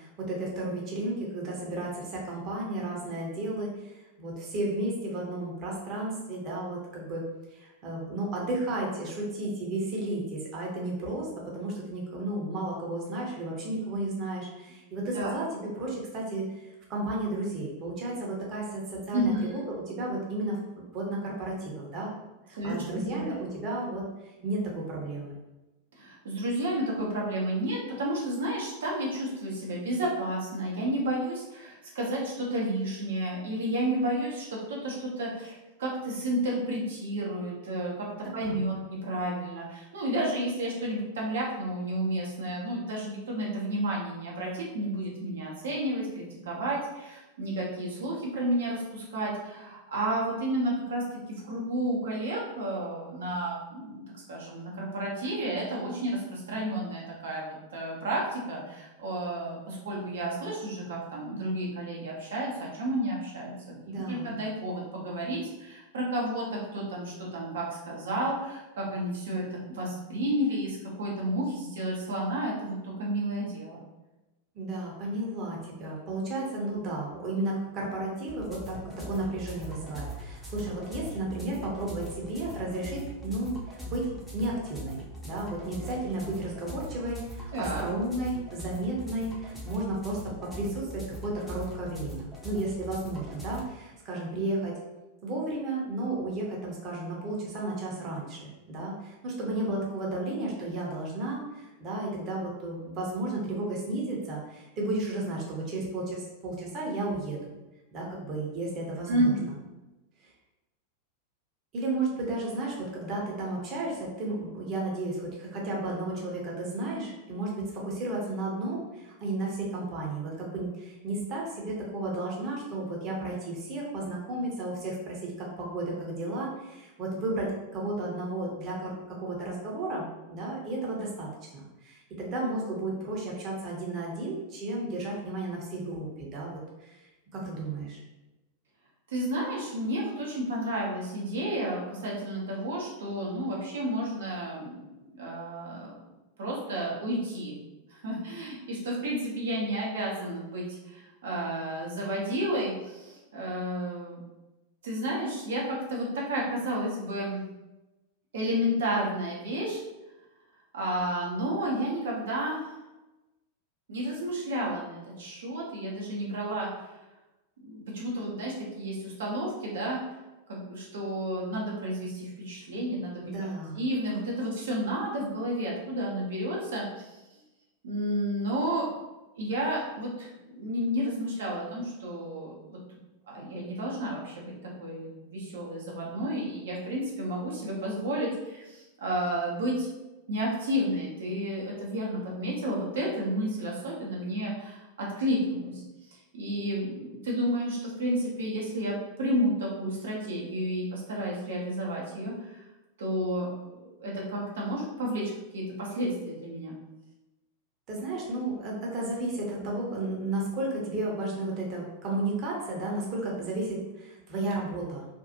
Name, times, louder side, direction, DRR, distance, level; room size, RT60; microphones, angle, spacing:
voice 1, 0.0-7.2 7.5-15.5 15.8-20.6 20.9-22.1 22.5-24.0 24.4-25.3 38.4-38.8 63.9-64.4 74.5-94.8 95.2-107.4 107.9-109.4 110.2-110.3 111.7-128.9 129.2-137.0 137.3-138.0 173.2-173.8 207.9-215.1, right 2 dB, 35° right, -3 dB, 0.8 m, -33 dB
voice 2, 19.1-19.4 22.5-23.5 26.0-54.0 54.3-73.8 87.5-87.8 109.1-109.5 139.1-146.0 146.4-147.6 147.9-154.2 154.8-157.4 158.3-159.8 160.7-162.7 163.9-167.0 167.6-170.0 170.5-173.3 173.7-177.2 177.8-178.9 179.4-182.8 183.3-189.9 190.3-195.8 196.1-202.7 203.0-203.5 204.0-206.7, right 1 dB, 60° right, -3 dB, 0.7 m, -31 dB
sound 1, 78.3-93.6, equal, 5° left, 0.7 m, -41 dB
2.6 x 2.3 x 2.7 m, 1.0 s
figure-of-eight pair, 90°, 0 cm